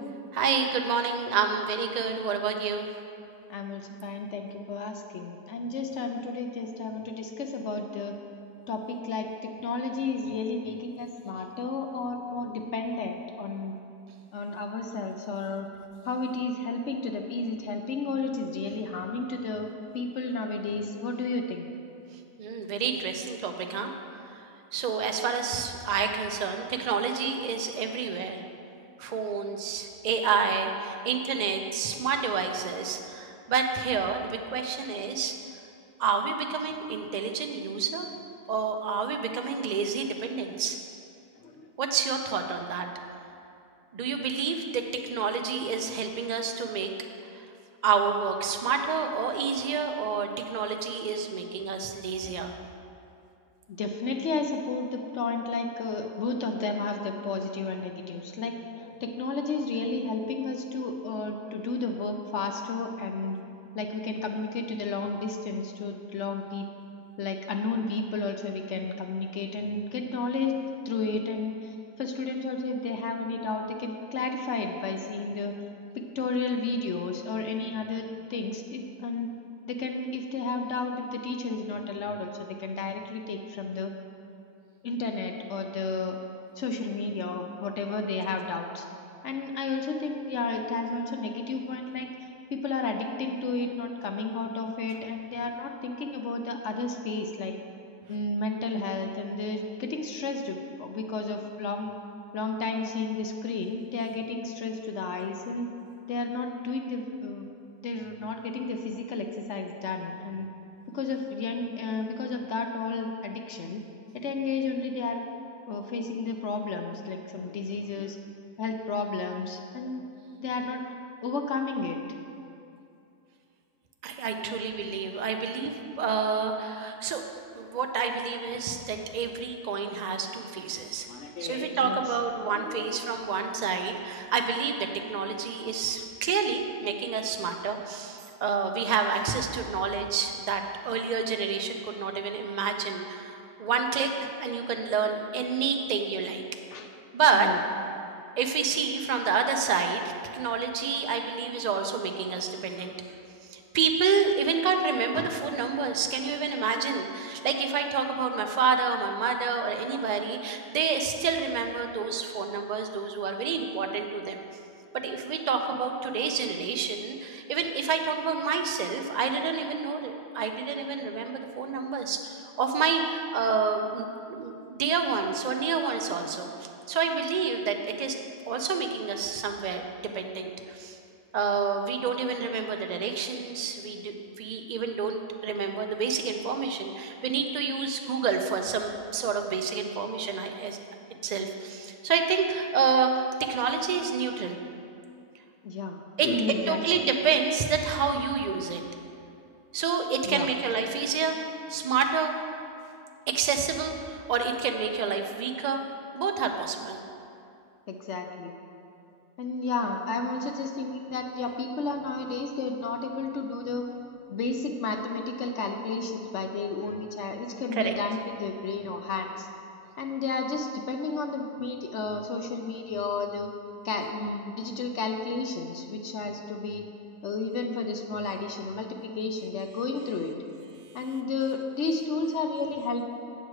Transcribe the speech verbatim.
Hi, good morning. I'm very good. What about you? I'm also fine. Thank you for asking. And just um, today, just I want to discuss about the topic like technology is really making us smarter or more dependent on on ourselves, or how it is helping to the is it helping or it is really harming to the people nowadays? What do you think? Mm, very interesting topic, huh? So, as far as I concerned, technology is everywhere. Phones, A I, internet, smart devices. But here, the big question is, are we becoming intelligent user or are we becoming lazy dependents? What's your thought on that? Do you believe that technology is helping us to make our work smarter or easier, or technology is making us lazier? Definitely, I support the point like uh, both of them have the positive and negatives. Like technology is really helping us to uh, to do the work faster, and like we can communicate to the long distance to long people, like unknown people also we can communicate and get knowledge through it. And for students also, if they have any doubt, they can clarify it by seeing the pictorial videos or any other things. It, and they can, if they have doubt, if the teacher is not allowed also, they can directly take from the internet or the social media or whatever they have doubts. And I also think, yeah, it has also negative point like people are addicting to it, not coming out of it, and they are not thinking about the other space like mm, mental health, and they're getting stressed because of long long time seeing the screen. They are getting stressed to the eyes, and they are not doing the uh, they're not getting the physical exercise done. And because of young uh, because of that all addiction, at young age only they are uh, facing the problems like some diseases, health problems, and they are not overcoming it. I, I truly believe. I believe. Uh, so, what I believe is that every coin has two faces. So, if we talk about one face from one side, I believe that technology is clearly making us smarter. Uh, we have access to knowledge that earlier generation could not even imagine. One click, and you can learn anything you like. But Right. if we see from the other side, technology, I believe, is also making us dependent. People even can't remember the phone numbers. Can you even imagine? Like if I talk about my father, my mother, or anybody, they still remember those phone numbers, those who are very important to them. But if we talk about today's generation, even if I talk about myself, I didn't even know it. I didn't even remember the phone numbers of my uh, dear ones or near ones also. So I believe that it is also making us somewhere dependent. Uh, we don't even remember the directions. We do, we even don't remember the basic information. We need to use Google for some sort of basic information I- as itself. So I think uh, technology is neutral. Yeah, It it totally exactly. depends that how you use it. So it can Yeah. make your life easier, smarter, accessible, or it can make your life weaker. Both are possible. Exactly. And yeah, I'm also just thinking that yeah, people are nowadays they're not able to do the basic mathematical calculations by their own, which are, which can be Correct. done with their brain or hands, and they are just depending on the media, uh, social media or the ca- um, digital calculations, which has to be uh, even for the small addition or multiplication, they are going through it, and the, these tools are really helping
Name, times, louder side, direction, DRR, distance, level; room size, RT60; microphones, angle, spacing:
voice 1, 0.3-2.9 22.4-23.9 24.3-24.5 24.7-28.4 29.0-35.4 36.0-38.1 38.5-40.8 41.8-42.9 43.9-46.9 47.3-47.5 47.8-52.5 124.0-127.2 127.5-131.1 131.4-146.4 147.1-147.5 148.4-152.9 153.4-164.4 164.9-178.2 178.5-181.0 181.3-190.8 191.2-194.6 196.2-196.3 196.7-198.8 199.7-201.4 201.7-202.3 203.3-205.8 206.1-207.0 217.8-217.9, right 6 dB, 75° right, 5 dB, 0.3 m, -28 dB
voice 2, 3.5-8.1 8.7-13.7 14.3-15.7 16.1-21.7 41.4-41.7 53.7-63.4 63.7-66.6 67.2-70.6 70.9-75.5 75.9-78.0 78.3-79.3 79.7-83.9 84.8-86.2 86.6-88.9 89.2-92.1 92.5-97.5 98.1-101.9 102.3-105.7 106.1-107.5 107.8-110.5 110.9-113.8 114.1-115.2 115.7-118.2 118.6-120.0 120.4-120.8 121.2-122.0 124.5-124.6 131.1-132.0 132.5-133.0 146.7-146.9 147.3-147.6 155.1-155.3 195.6-196.8 200.2-200.5 207.9-208.5 209.4-213.9 214.3-219.5 220.0-223.5 223.8-226.8 227.2-230.3 230.9-233.0, left 4 dB, 60° left, 5 dB, 0.8 m, -32 dB
7.9 x 7.5 x 4.8 m, 2.6 s
omnidirectional pair, 1.6 m